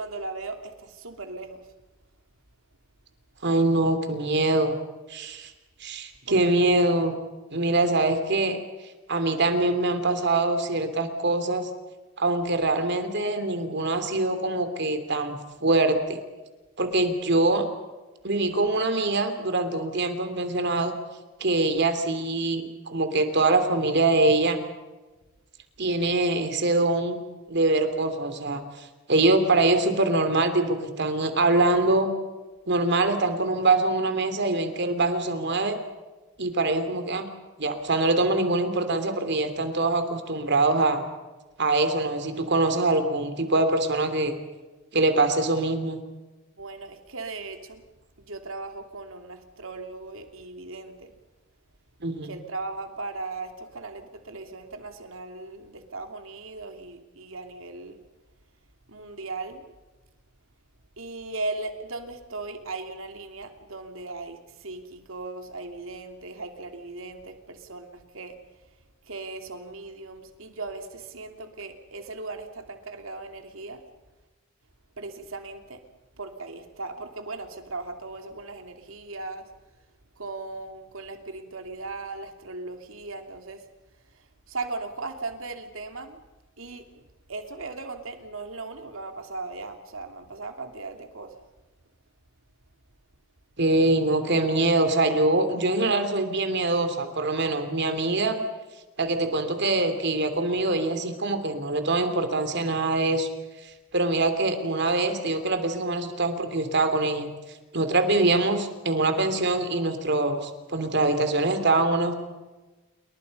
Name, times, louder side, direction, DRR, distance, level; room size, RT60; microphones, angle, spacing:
voice 1, 0.0-1.6 6.3-7.0 46.5-47.8 48.2-51.1 52.2-58.0 58.9-59.8 61.0-68.4 69.0-73.8 75.0-75.8 76.2-79.5 80.2-83.7 84.1-86.2 86.6-91.3, right 3 dB, 75° right, 6 dB, 2.9 m, -38 dB
voice 2, 3.4-4.7 5.1-5.5 5.8-7.1 7.5-8.6 9.1-11.7 12.2-16.2 16.8-17.6 18.2-20.9 21.4-24.6 25.8-32.1 32.7-35.8 36.4-37.3 37.6-41.0 41.6-44.4 44.9-46.0 52.0-52.3 93.6-98.4 99.0-103.3 103.9-107.3 107.7-112.1, right 2 dB, 55° right, 8 dB, 3.1 m, -24 dB
28.5 x 23.5 x 5.5 m, 1.2 s
head